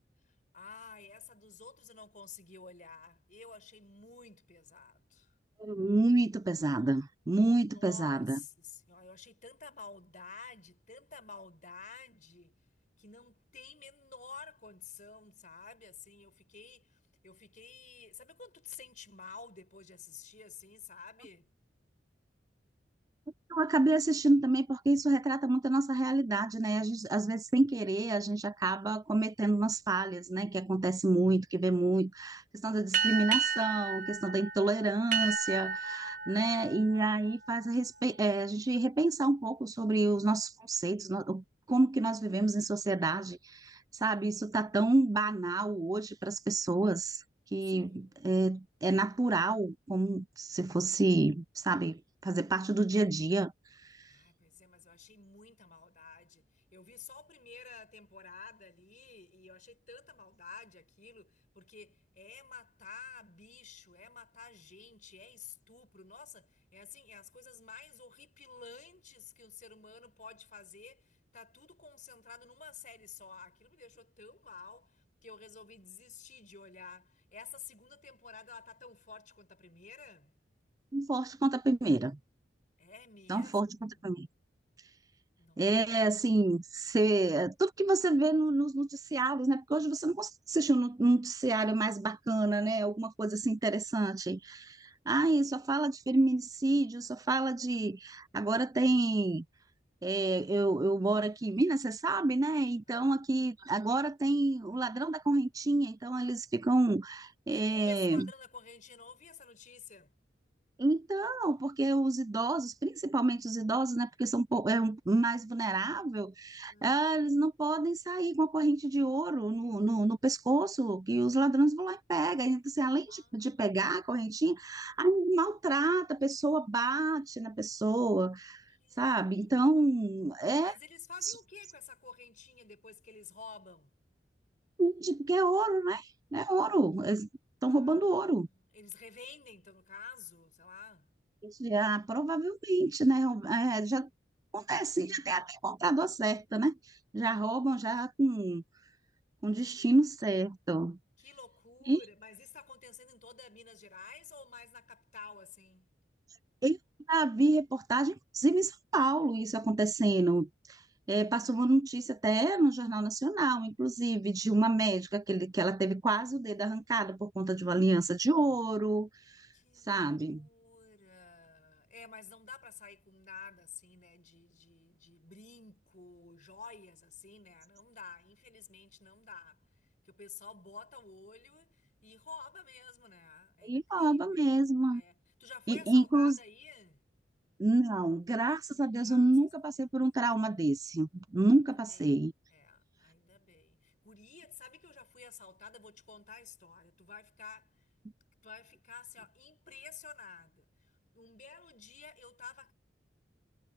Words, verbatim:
Ah, essa dos outros eu não consegui olhar. Eu achei muito pesado. Muito pesada, muito pesada. Nossa senhora, eu achei tanta maldade, tanta maldade, que não tem menor condição, sabe? Assim, eu fiquei, eu fiquei, sabe quando tu te sente mal depois de assistir, assim, sabe? Eu acabei assistindo também porque isso retrata muito a nossa realidade, né? A gente, às vezes, sem querer, a gente acaba cometendo umas falhas, né? Que acontece muito, que vê muito, questão da discriminação, questão da intolerância, né? E aí faz a, respe- eh, a gente repensar um pouco sobre os nossos conceitos, no- como que nós vivemos em sociedade, sabe? Isso tá tão banal hoje para as pessoas que Sim. é, é natural, como se fosse, sabe, fazer parte do dia a dia. Ai, pois é, mas eu achei muita maldade. Eu vi só a primeira temporada ali e eu achei tanta maldade aquilo, porque é matar bicho, é matar gente, é estupro. Nossa, é assim, é as coisas mais horripilantes que o ser humano pode fazer, tá tudo concentrado numa série só. Aquilo me deixou tão mal que eu resolvi desistir de olhar. Essa segunda temporada, ela tá tão forte quanto a primeira? Tão forte quanto a primeira, É tão forte mesmo? quanto a primeira. É Nossa. assim, cê- tudo que você vê no- nos noticiários, né? Porque hoje você não consegue assistir um no- um noticiário mais bacana, né? Alguma coisa assim interessante. Ai, só fala de feminicídio, só fala de. Agora tem. é, eu, eu moro aqui em Minas, você sabe, né? Então aqui agora tem o ladrão da correntinha, então eles ficam. Quem é esse é, ladrão da corrente? Eu não ouvi essa notícia. Então, porque os idosos, principalmente os idosos, né, porque são po- é um- mais vulnerável, Hum. ah, eles não podem sair com a corrente de ouro no, no, no pescoço, que os ladrões vão lá e pegam. Então, assim, além de, de pegar a correntinha, aí maltrata a pessoa, bate na pessoa, sabe? Então, é Mas eles fazem o que com essa correntinha depois que eles roubam? porque é ouro, né? É ouro, eles estão roubando Ah, ouro. eles revendem, então, no caso, sei lá. Já, provavelmente, né? É, já acontece, já tem até comprador certo, né? Já roubam já com, com destino certo. Que E loucura! Mas isso está acontecendo em toda Minas Gerais ou mais na capital, assim? eu já vi reportagem, inclusive em São Paulo, isso acontecendo. É, passou uma notícia até no Jornal Nacional, inclusive, de uma médica que, ele- que ela teve quase o dedo arrancado por conta de uma aliança de ouro, Que sabe? loucura! É, mas não dá pra sair com nada assim, né? De, de, de brinco, joias, assim, né? Não dá, infelizmente não dá. Que o pessoal bota o olho e rouba mesmo, né? É E rouba incrível. mesmo. É. Tu já foi E, assaltada aí? Não, graças a Deus eu Graças nunca a passei por um Deus. trauma desse. Nunca Ainda bem. passei. É, ainda bem. Guria, sabe que eu já fui assaltada? Eu vou te contar a história. Tu vai ficar, tu vai ficar assim, ó, impressionada. Um belo dia eu tava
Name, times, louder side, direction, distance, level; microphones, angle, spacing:
voice 1, 0.2-5.3 7.4-12.6 13.0-16.9 17.2-21.5 36.3-36.5 47.8-48.2 54.1-80.3 82.8-84.0 85.4-85.8 102.9-103.3 107.5-110.1 116.7-117.0 123.1-123.8 128.8-129.2 129.4-129.7 130.2-130.3 130.6-133.9 137.7-141.1 149.8-150.0 151.2-155.9 167.6-168.2 169.5-179.6 180.0-181.8 182.0-184.5 184.9-185.1 185.4-187.0 189.0-189.3 189.7-189.8 191.9-192.2 192.5-197.7 198.4-200.7 201.1-202.7, left 5 dB, 45° left, 6.8 m, -51 dB
voice 2, 5.6-8.4 23.5-47.2 47.5-54.1 80.9-82.2 83.3-84.3 85.6-99.4 100.0-108.3 110.8-128.6 129.0-130.7 131.2-131.3 134.8-137.3 137.6-138.5 141.4-144.1 144.5-148.6 149.4-151.0 151.9-152.0 156.6-156.8 157.1-160.8 161.1-169.5 169.9-170.5 183.6-185.0 185.7-186.4 187.6-192.3, right 2 dB, 20° right, 0.4 m, -29 dB
Three Bells Ship Time, 32.9-38.0, right 7 dB, 45° right, 1.2 m, -33 dB
head